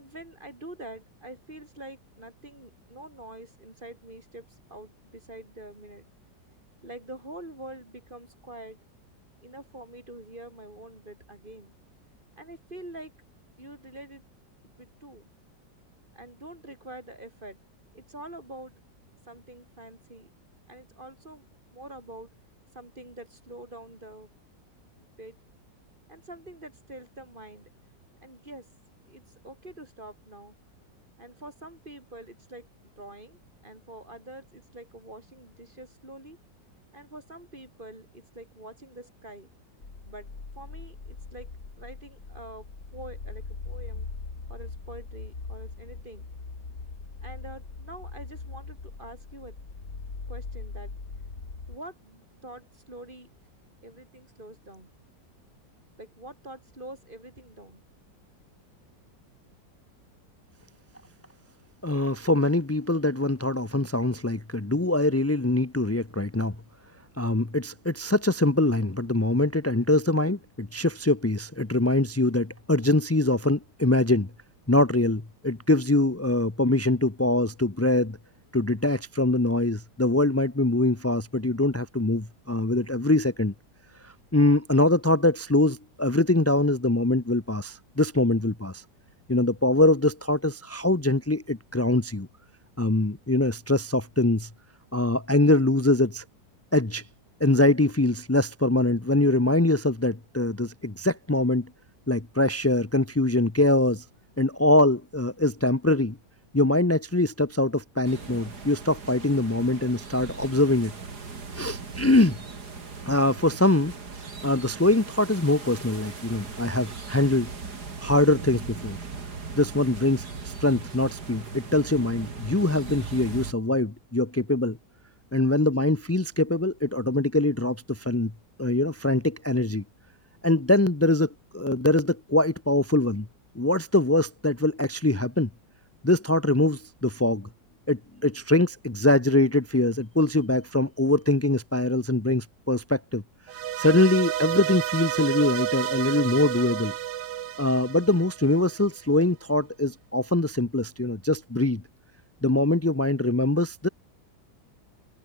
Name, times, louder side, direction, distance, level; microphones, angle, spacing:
voice 1, 0.0-6.1 6.8-8.8 9.4-11.7 12.4-13.1 13.6-14.2 14.8-15.3 16.1-17.6 17.9-18.7 19.3-20.3 20.7-22.3 22.7-24.3 25.0-25.4 26.1-27.7 28.2-28.7 29.0-30.5 31.2-32.7 33.0-36.4 36.9-39.5 40.0-40.3 40.5-41.5 41.8-42.7 42.9-44.1 44.5-46.3 47.2-49.6 50.3-50.9 51.7-53.3 53.8-54.9 56.0-57.8, right 1 dB, 25° right, 5.9 m, -45 dB
sound 1, 39.8-51.8, left 4 dB, 50° left, 3.6 m, -40 dB
voice 2, 61.8-66.5 67.2-74.3 74.7-78.2 78.5-83.5 84.0-88.8 89.3-92.3 92.8-94.5 94.9-96.2 96.7-97.0 97.4-101.7 102.1-104.0 104.4-106.2 106.5-110.9 111.5-112.4 113.1-113.9 114.4-117.5 118.0-119.0 119.5-124.8 125.3-128.3 128.6-129.8 130.4-133.3 133.5-135.5 136.0-137.5 137.9-143.2 143.8-146.9 147.6-151.8 152.4-153.9, left 2 dB, 20° left, 0.3 m, -23 dB
sound 2, 108.0-123.5, right 4 dB, 60° right, 3.5 m, -39 dB
sound 3, 143.5-148.7, right 12 dB, 75° right, 1.6 m, -30 dB
omnidirectional pair, 2.0 m